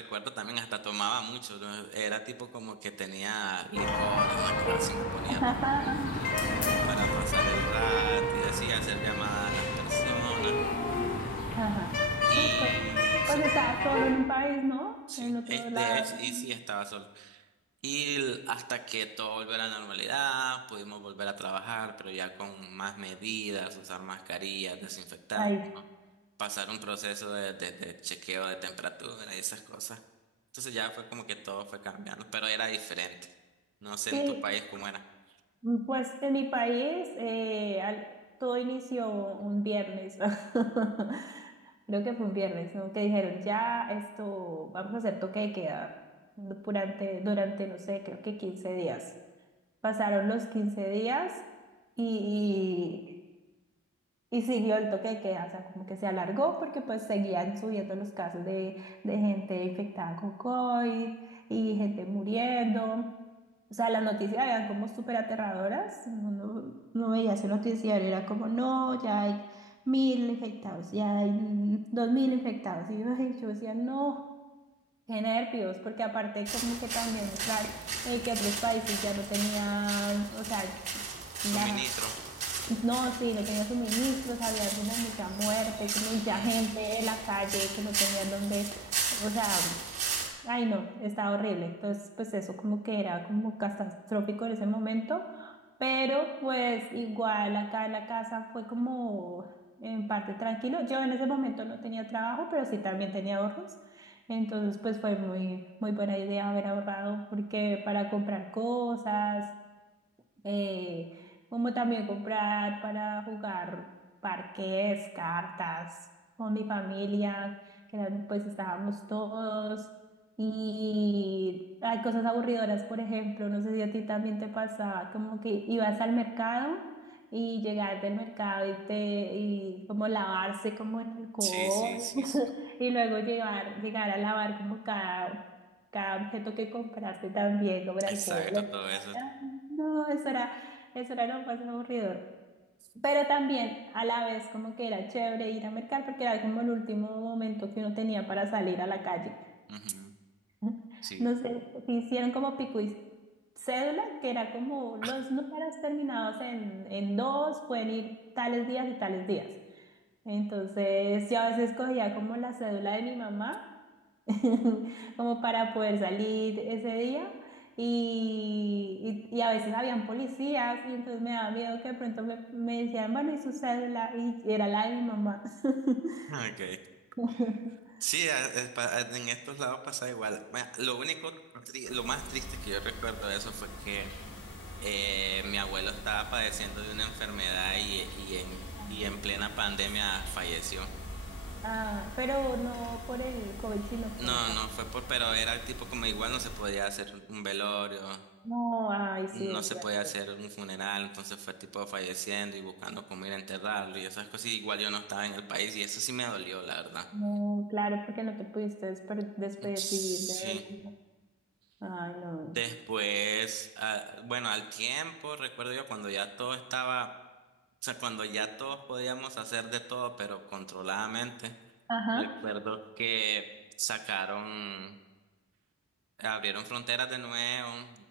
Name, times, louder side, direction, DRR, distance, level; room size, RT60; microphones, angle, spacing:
voice 1, 0.0-5.9 6.6-10.6 12.3-13.4 15.1-17.4 17.8-25.7 26.4-30.0 30.5-33.2 33.8-35.0 81.4-82.1 86.3-86.5 131.4-132.4 138.1-139.2 149.7-150.1 151.0-151.3 155.0-155.1 176.3-176.8 178.0-184.1 184.8-188.6 188.9-190.9 194.2-198.2 199.3-207.1 209.6-210.6 212.5-217.1 217.8-221.5 222.1-223.5 223.8-224.9 226.2-228.1, right 8 dB, 80° right, 12 dB, 0.4 m, -35 dB
sound 1, 3.8-14.1, left 2 dB, 35° left, 1.0 m, -30 dB
voice 2, 5.3-6.2 11.5-12.0 12.4-12.7 13.3-16.5 25.3-25.6 34.1-34.4 35.6-38.1 38.4-41.5 41.9-45.9 46.4-49.0 49.8-51.3 52.0-53.0 54.3-63.1 63.7-74.2 75.1-80.7 81.4-81.9 82.7-89.8 90.4-99.5 99.8-103.7 103.9-109.4 110.4-113.9 114.2-115.9 116.4-119.8 120.4-126.8 127.1-135.4 135.9-138.6 138.9-142.2 143.0-149.3 150.6-152.9 153.6-159.5 160.3-163.6 164.3-176.4 177.2-178.0 188.8-189.0 191.6-194.4 198.4-199.8 207.1-210.8 211.8-212.6 221.9-222.3, right 2 dB, 15° right, 6 dB, 0.4 m, -32 dB
Footsteps Dry Leaves F, 76.5-90.3, right 5 dB, 30° right, 0.8 m, -36 dB
sound 2, 181.9-196.6, equal, 50° left, 2.1 m, -43 dB
10.0 x 7.2 x 4.3 m, 1.2 s
head